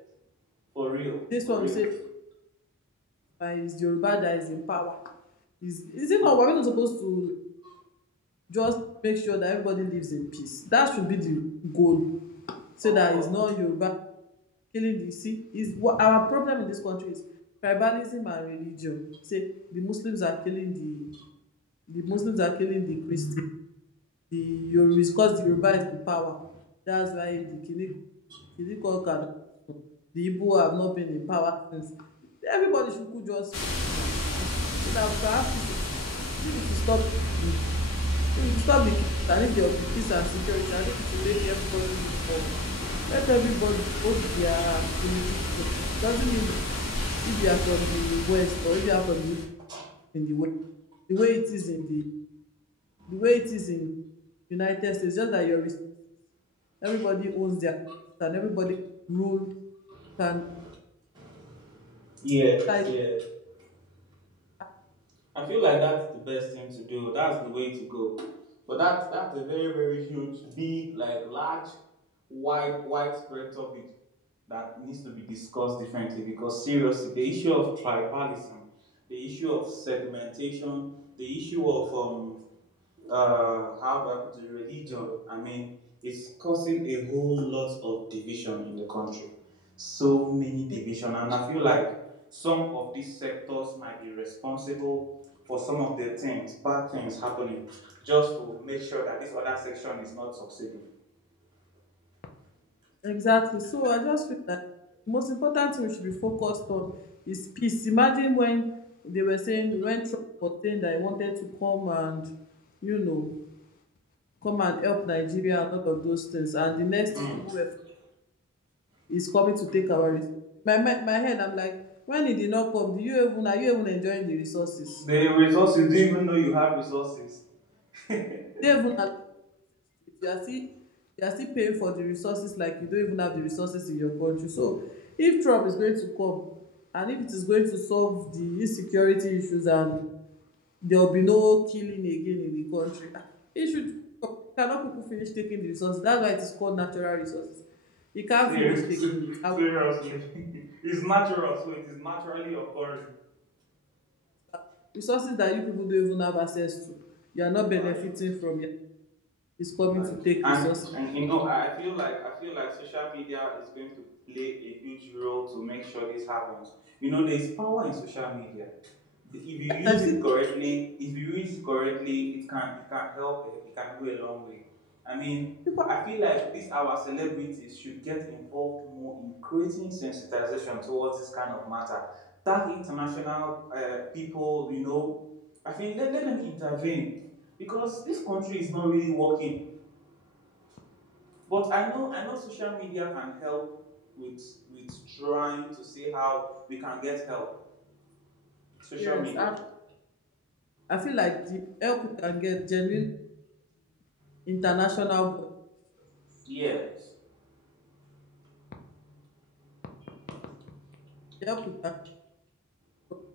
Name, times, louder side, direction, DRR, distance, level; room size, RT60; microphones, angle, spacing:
voice 1, 0.7-1.2 1.4-1.8 6.2-6.3 7.6-7.7 12.8-13.2 28.3-28.4 34.8-34.9 38.1-38.3 43.0-43.1 45.6-45.8 48.7-48.8 49.7-49.9 53.1-53.2 56.8-57.0 59.9-60.2 61.1-63.1 65.3-68.3 68.7-71.7 72.3-73.8 74.5-78.6 79.1-80.8 81.2-82.4 83.0-85.7 86.0-89.3 89.8-91.8 92.3-95.0 95.5-100.8 117.1-117.4 125.0-127.4 127.9-128.6 142.8-142.9 148.5-149.1 149.6-153.1 157.7-158.0 159.9-160.1 160.4-160.6 160.9-163.9 164.3-166.6 167.0-168.7 169.2-174.6 175.0-175.5 175.8-182.0 182.5-185.1 185.6-187.1 187.6-189.6 191.5-193.6 194.2-196.4 196.7-197.4 198.8-199.5 206.5-206.8, right 1 dB, 20° right, -4 dB, 0.7 m, -29 dB
voice 2, 1.3-1.9 3.4-5.0 5.6-7.3 8.5-8.7 9.0-12.0 12.8-13.9 14.7-17.2 17.6-19.0 19.3-19.4 19.7-21.1 21.9-23.3 24.3-26.3 26.9-27.9 28.6-29.3 30.1-31.8 32.4-33.5 33.9-34.1 34.9-35.6 36.4-37.0 37.4-37.6 38.4-38.9 39.3-42.5 43.1-45.4 46.0-46.5 47.2-49.4 50.1-50.5 51.1-52.0 53.1-53.9 54.5-55.7 56.8-57.7 58.2-58.7 59.1-59.5 60.2-60.4 62.7-62.8 103.0-104.6 105.1-106.9 107.3-108.6 109.0-110.0 110.4-111.3 111.6-112.2 112.8-113.3 114.4-117.7 119.1-120.2 120.6-121.7 122.1-125.0 128.6-129.1 130.2-130.6 131.2-134.8 135.2-136.4 136.9-140.0 140.8-143.1 143.6-143.9 144.6-147.5 148.1-149.5 154.9-156.8 157.3-158.7 159.6-160.8 169.8-170.1 175.7-175.8 199.0-199.5 200.9-203.1 204.5-205.4 211.4-211.9, left 3 dB, 40° left, 6 dB, 0.3 m, -26 dB
sound 1, 33.5-49.4, equal, 75° left, 0.7 m, -30 dB
3.7 x 2.1 x 2.8 m, 0.83 s
head